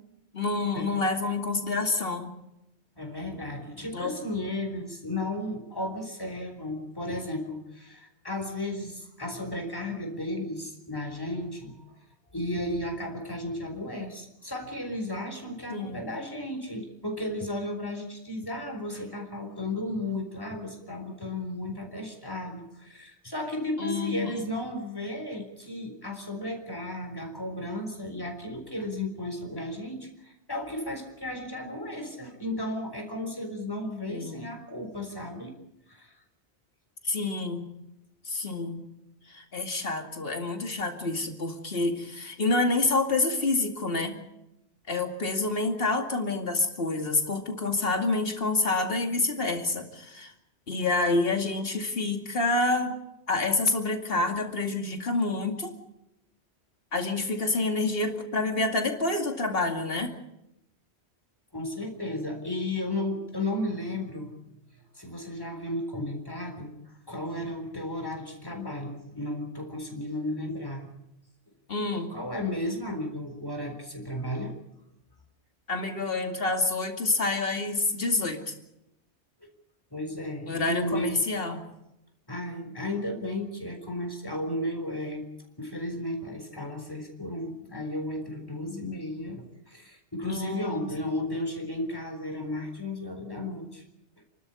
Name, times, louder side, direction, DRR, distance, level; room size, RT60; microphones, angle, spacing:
voice 1, 0.3-2.4 3.9-4.2 15.7-16.0 23.8-24.4 34.1-34.5 37.0-37.7 38.3-38.8 39.3-44.2 44.9-50.3 50.7-53.0 53.3-55.7 56.9-60.2 71.7-72.1 75.7-78.5 80.5-81.6 90.3-90.9, left 3 dB, 60° left, 4 dB, 2.6 m, -28 dB
voice 2, 3.0-11.9 12.3-35.5 35.9-36.2 61.5-64.3 64.9-70.9 72.1-74.5 79.4-79.5 79.9-81.2 82.3-85.2 85.6-93.8, left 1 dB, 20° left, 4 dB, 4.1 m, -34 dB
29.0 x 13.0 x 8.3 m, 0.86 s
omnidirectional pair, 1.1 m